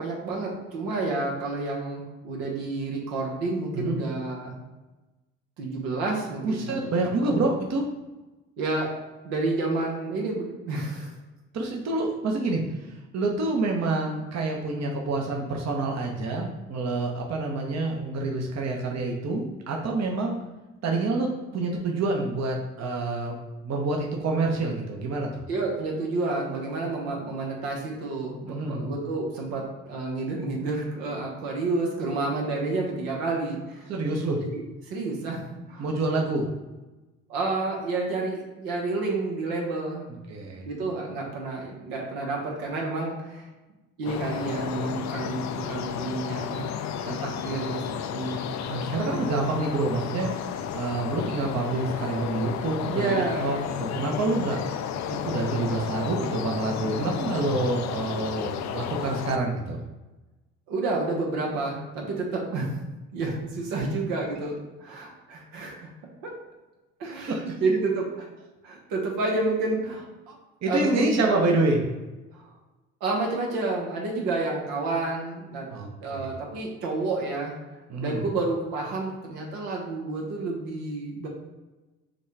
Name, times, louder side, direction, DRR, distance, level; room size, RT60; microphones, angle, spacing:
voice 1, 0.0-4.5 5.6-7.3 8.6-8.9 9.2-11.1 13.8-13.9 25.5-33.9 34.5-35.9 37.3-40.1 40.6-43.5 44.0-47.9 48.1-48.5 52.9-53.5 60.7-62.7 63.1-65.9 66.2-66.3 67.0-68.3 68.6-70.4 70.7-71.6 72.3-72.5 73.0-75.7 76.0-77.6 78.0-81.3, right 3 dB, 85° right, -1 dB, 1.2 m, -30 dB
voice 2, 6.4-7.9 11.5-12.6 13.1-20.4 20.8-23.4 23.6-25.3 28.5-28.8 33.9-34.4 35.8-36.5 40.3-40.6 48.7-50.3 50.7-53.1 53.4-54.6 55.1-59.8 67.0-67.6 70.6-71.8 75.7-76.3 77.9-78.2, right 2 dB, 50° right, 0 dB, 0.9 m, -27 dB
sound 1, 44.0-59.4, left 8 dB, 55° left, 0.5 m, -32 dB
6.2 x 2.3 x 3.3 m, 1.1 s
supercardioid pair, 60°, 34 cm